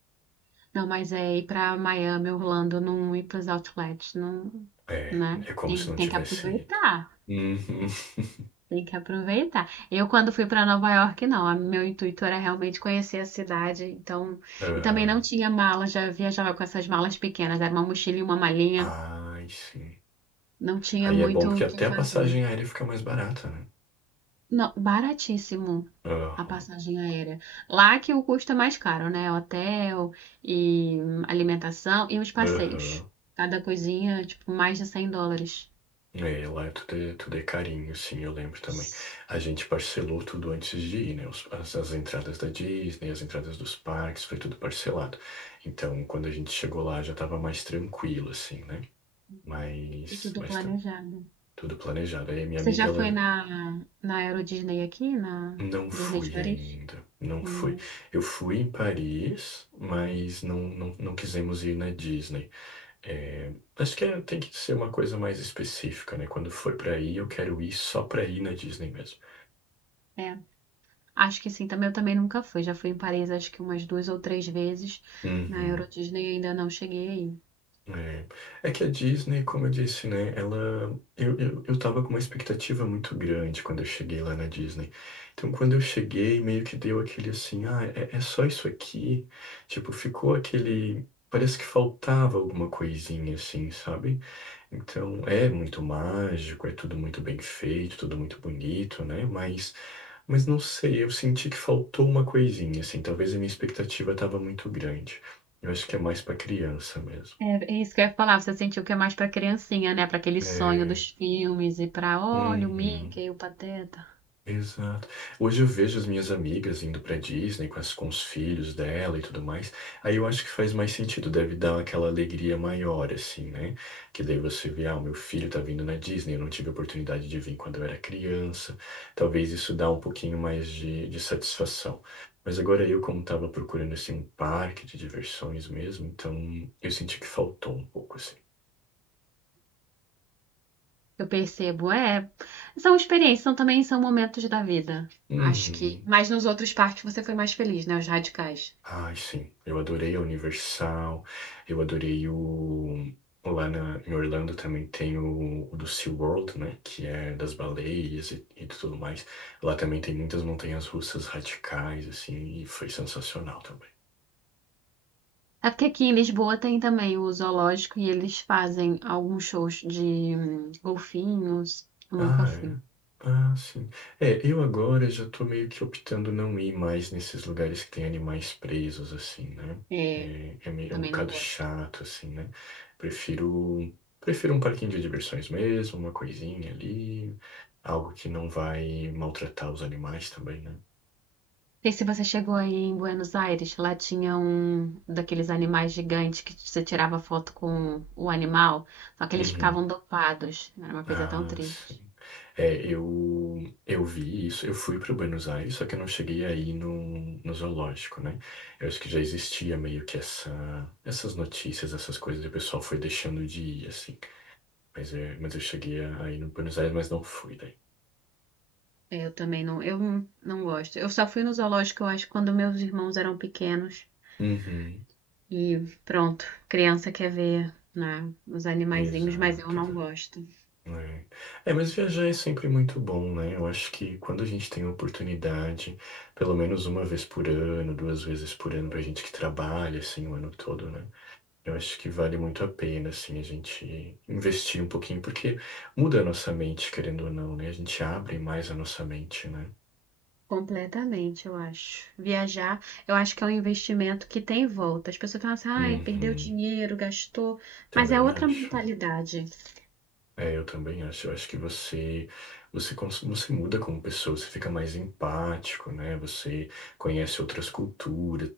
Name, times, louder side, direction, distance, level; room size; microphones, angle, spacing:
voice 1, 0.7-4.7 5.1-7.1 8.7-19.0 20.6-21.6 21.9-22.3 24.5-25.9 26.4-33.0 33.4-35.6 38.7-39.1 49.3-49.4 50.2-51.3 52.6-55.6 55.9-56.7 57.4-57.8 70.2-70.4 71.2-77.4 107.4-114.1 141.2-145.1 145.4-148.7 165.6-171.8 172.1-172.8 179.9-180.4 180.9-181.3 191.8-202.0 219.1-224.4 225.5-230.5 250.5-259.7, right 8 dB, 45° right, 0.6 m, -27 dB
voice 2, 4.9-6.6 7.3-8.5 14.6-15.2 18.8-19.9 21.0-23.6 26.0-26.6 32.4-33.0 36.1-48.8 49.5-50.7 51.6-53.1 55.6-69.4 75.2-75.8 77.9-91.0 91.3-105.4 105.6-107.3 110.4-111.0 112.3-113.1 114.5-138.3 145.3-146.0 148.8-153.1 153.4-163.9 172.2-172.8 173.2-179.8 180.1-183.9 184.2-190.8 199.3-199.8 201.1-201.9 202.2-214.5 214.9-217.7 224.4-225.0 228.9-229.6 230.9-241.4 241.7-249.7 255.8-256.5 257.9-258.7 260.4-268.5, left 2 dB, 10° left, 1.7 m, -30 dB
3.2 x 2.2 x 2.7 m
supercardioid pair, 115°, 6 cm